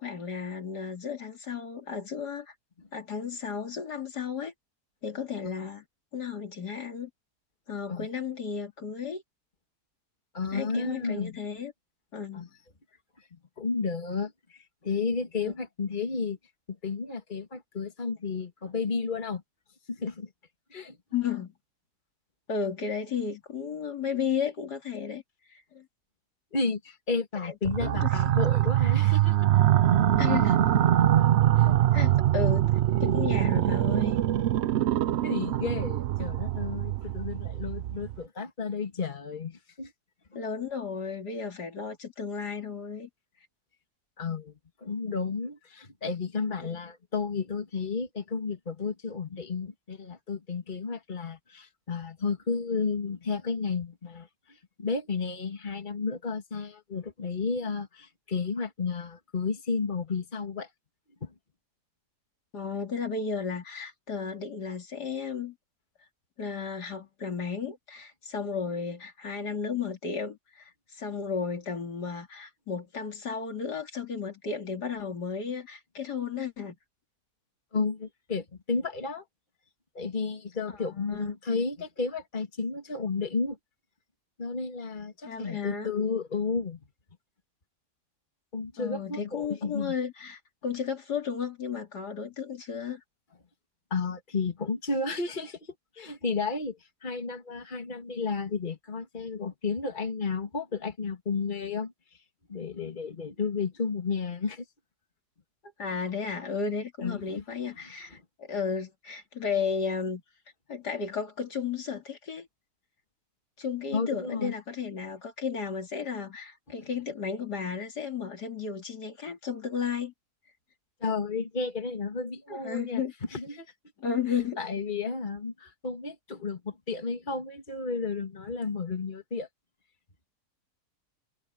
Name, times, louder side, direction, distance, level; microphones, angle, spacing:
voice 1, 0.0-2.5 2.9-4.5 5.0-5.8 6.1-7.1 7.7-9.2 10.5-11.7 12.1-12.5 15.4-15.5 21.1-21.5 22.5-25.2 25.5-25.8 27.4-27.5 27.8-28.2 28.8-28.9 30.2-30.6 31.6-34.2 40.3-43.1 46.6-46.8 62.5-65.5 66.4-76.8 80.7-81.3 85.2-85.9 88.8-93.0 105.8-110.2 110.7-112.5 113.6-120.1 122.5-123.1 124.0-124.6, left 6 dB, 75° left, 3.2 m, -34 dB
voice 2, 10.3-11.4 12.3-12.5 13.3-16.4 16.8-19.4 19.9-20.3 20.7-21.0 26.5-29.4 31.6-31.7 35.2-39.9 44.2-44.5 44.8-60.7 61.2-61.3 77.7-79.2 79.9-83.6 84.4-86.8 88.5-89.9 93.9-101.9 102.5-104.6 107.0-107.4 108.1-108.2 113.9-114.5 116.7-116.9 121.0-123.0 123.3-123.7 124.3-129.5, left 4 dB, 30° left, 2.3 m, -32 dB
sound 1, 27.6-38.2, right 12 dB, 70° right, 0.6 m, -23 dB
omnidirectional pair, 1.8 m